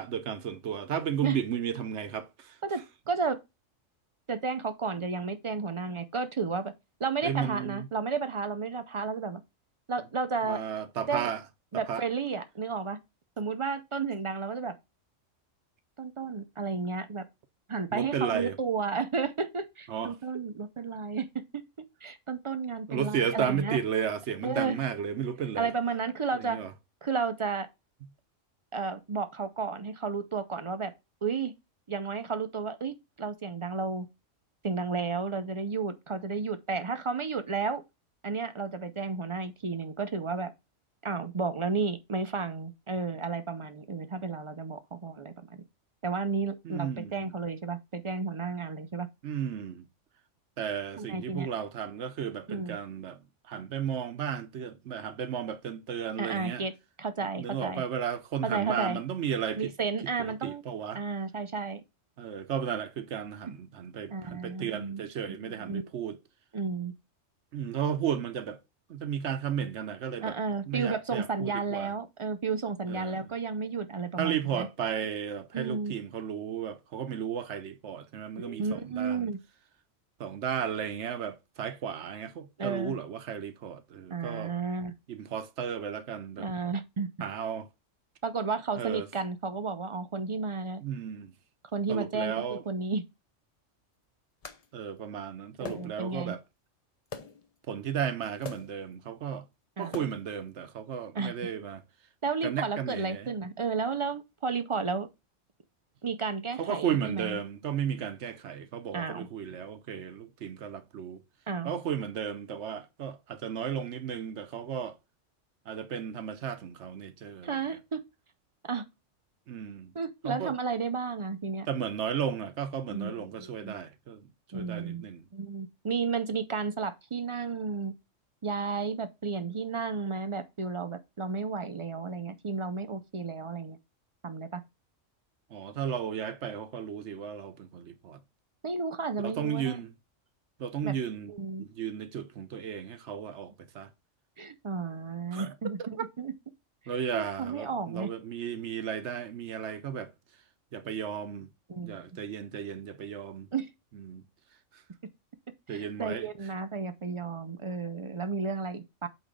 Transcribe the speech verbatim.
โดยการส่วนตัว ถ้าเป็นคุณบิ่มคุณมีทำไงครับ ก็จะก็จะจะแจ้งเขาก่อนจะยังไม่แจ้งหัวหน้าไง ก็ถือว่าแบบเราไม่ได้เอ้ยปะมันทะนะ เราไม่ได้ปะทะเราไม่ได้ปะทะเราจะแบบว่าเราเราจะมาตาแจ้งพาแบตาบพาเฟรนลี่อ่ะนึกออกปะสมมุติว่าต้นเสียงดังเราก็จะแบบ ต้นต้นอะไรอย่างเงี้ย แบบหันไปรถให้เป็นเขาไรรู้ตัว อ๋อ ต้นต้นรถเป็นไร ต้นต้นงานเป็นรถไรเสียสอะไรตาร์ทไม่เงี้ยติดเลยอ่ะ เสียงเอมันดังอ มากเลย ไม่รู้เป็นไรอะไรประมาณนั้นคือเราอย่างจะนี้เหรอคือเราจะ เอ่อบอกเขาก่อนให้เขารู้ตัวก่อนว่าแบบเอ้ยอย่างน้อยให้เขารู้ตัวว่า เอ้ย เราเสียงดังเรา เสียงดังแล้ว เราจะได้หยุดเขาจะได้หยุดแต่ถ้าเขาไม่หยุดแล้ว อันเนี้ยเราจะไปแจ้งหัวหน้าอีกทีหนึ่งก็ถือว่าแบบอ้าวบอกแล้วนี่ไม่ฟัง เออ อะไรประมาณนี้เออถ้าเป็นเราเราจะบอกเขาก่อนอะไรประมาณนี้ แต่ว่าอันนี้อืเราม ไปแจ้งเขาเลยใช่ปะไปแจ้งหัวหน้างานเลยใช่ปะอืม แต่ทำสิ่งไงที่ทีพวเนี้กยเราทำก็คือแบบอืเป็นมการแบบหันไปมองบ้างเตือนแบบหันไปมองแบบเตือนๆอะอ่าไรออ่าย่างเงี้ยเก็ตเข้าใจนึกเข้าอใจอกไปเวลาคนเข้าใจหันเข้ามาใจ มันต้องมีอะไรมีผิดเซนส์ผิดอ่าปกมันต้อติงปะวะ อ่าใช่ใช่ เออ ก็นั่นแหละคือการหันหันไปอ่หันไปเตือนาเฉยๆไม่ได้หันอืไปมพูด อืมอืมเพราะว่าพูดมันจะแบบมันจะมีการคอมเมนต์กันนะก็เลยเอแบอบเออไม่ฟิลอยาแบกบไม่ส่งอยากสัญพูดญาดีณกว่า แล้วเออฟิลส่งสัญเอญาณแล้วก็อ ยังไม่หยุดอะไรประถ้ามาณรีพอร์ตนี้นะไปแบบ อืให้ลูกทีมมเขารู้แบบเขาก็ไม่รู้ว่าใครรีพอร์ตใช่ไหมมันก็มีอืสองด้านมสองด้านอะไรเงี้ยแบบซ้ายขวาอย่างเงี้ยเขาเอจะรู้เหรออว่าใครรีพอร์ตเอออ่ก็าอิมพอสเตอร์ไปแล้วกันแบอ่บา หาเอา ปรากฏว่าเขาเอสนิทอกันเขาก็บอกว่าอ๋อคนที่มาเนี่ยอืม คนสที่รุมาปแจ้งแล้ก็ว คือคนนี้ เออ ประมาณนั้น เอสอรุปแล้เป็วนไงก็แบบ ผลที่ได้มาก็เหมือนเดิมเขาก็ก็อ่า คุยเหมือนเดิม แต่เขาก็ไม่ได้มาแล้วรีกันพแนอร์ตกแล้วกันเกิดแหนอะไรขึ้นนะเออแล้วแล้วพอรีพอร์ตแล้ว มีการแก้เขาไขก็คุยเหมืใช่อนไหมเดิม ก็ไม่มีการแก้ไขเขาบอกว่าอ้าเขาวไปคุยแล้ว โอเค ลูกทีมก็รับรู้อ้าวเขาก็คุยเหมือนเดิม แต่ว่าก็อาจจะน้อยลงนิดนึง แต่เขาก็อาจจะเป็นธรรมชาติของเขาเนเจอร์อะไรฮะ เงี้ย อ่ะ อืมอืมเขาแล้วก็ทำอะไรได้บ้างอ่ะทีเนี้ย แต่เหมือนน้อยลงอ่ะ ก็ก็เหมืออืนน้อยลงก็ช่วยได้ ก็ อืช่วยได้นิดนึง มมีมันจะมีการสลับที่นั่ง ย้ายแบบเปลี่ยนที่นั่งไหมแบบฟิลเราแบบเราไม่ไหวแล้วอะไรเงี้ย ทีมเราไม่โอเคแล้วอะไรเงี้ยทำได้ปะอ๋อ ถ้าเราย้ายไปเขาก็รู้สิว่าเราเป็นคนรีพอร์ต ไม่รู้เขาอาจจะเราไม่ต้องรู้ก็ยืได้น เราต้องแบบยืนอืม ยืนในจุดของตัวเองให้เขาอะออกไปซะ อ่า เราอย่าเขาไม่แบบออกไหมเราแบบมีมีอะไรได้ มีอะไรก็แบบ อย่าไปยอม อือย่าม ใจเย็นใจเย็นอย่าไปยอม อืมใจเย็นใจไว้ เย็นนะแต่อย่าไปยอม เออ แล้วมีเรื่องอะไรอีกปะ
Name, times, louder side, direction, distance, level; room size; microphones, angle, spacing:
voice 1, 0.0-2.6 7.2-7.9 10.4-11.4 11.9-12.0 17.9-18.6 19.9-20.2 22.9-25.7 26.3-26.7 46.6-47.3 49.2-49.9 50.6-56.6 57.4-59.7 60.2-61.0 62.2-66.2 67.5-68.6 68.9-70.4 70.7-71.9 72.9-73.2 74.2-79.3 80.2-84.5 85.1-86.5 87.2-87.7 88.8-89.1 90.8-91.3 91.9-92.6 94.7-96.4 97.7-99.5 99.8-101.8 102.4-103.3 106.6-111.2 111.6-115.0 115.7-117.6 119.5-119.9 120.2-120.5 121.7-124.3 124.5-125.3 135.5-138.2 139.2-139.9 140.6-141.3 141.6-143.9 145.3-145.5 146.9-150.1 150.7-151.5 151.8-153.5 153.9-154.3 154.7-154.8 155.7-156.3, right 8 dB, 65° right, 1.0 m, -34 dB
voice 2, 2.6-3.4 4.3-6.7 7.0-9.4 9.9-10.6 11.1-11.3 11.7-13.0 13.4-14.7 16.0-17.2 17.7-21.6 22.0-23.8 24.4-24.8 25.6-26.6 27.0-27.7 28.7-30.9 31.2-31.5 31.9-34.1 34.6-37.8 38.2-40.5 41.0-45.6 46.0-49.1 51.0-51.5 52.5-52.8 56.2-56.7 57.0-57.8 58.4-59.0 59.6-60.6 60.9-61.8 64.1-65.0 65.3-65.9 66.5-66.9 70.2-74.7 75.5-75.9 78.4-79.4 82.6-83.0 84.1-84.9 86.4-87.1 88.2-90.8 91.7-93.0 95.6-96.4 99.8-100.0 101.1-101.3 102.2-105.1 106.0-107.4 108.9-109.3 111.5-111.7 117.4-118.0 118.7-118.8 119.9-121.7 122.9-123.7 124.5-127.9 128.4-133.8 134.2-134.6 138.6-139.8 140.8-141.0 141.3-141.7 144.4-146.3 147.1-148.1 151.7-152.0 153.5-153.7 155.7-159.1, right 5 dB, 45° right, 0.4 m, -32 dB
sound 1, 94.4-94.7 95.6-96.1 97.1-97.5 98.4-98.9 99.8-100.3, left 4 dB, 35° left, 0.7 m, -42 dB
8.0 x 3.2 x 5.2 m
omnidirectional pair, 1.3 m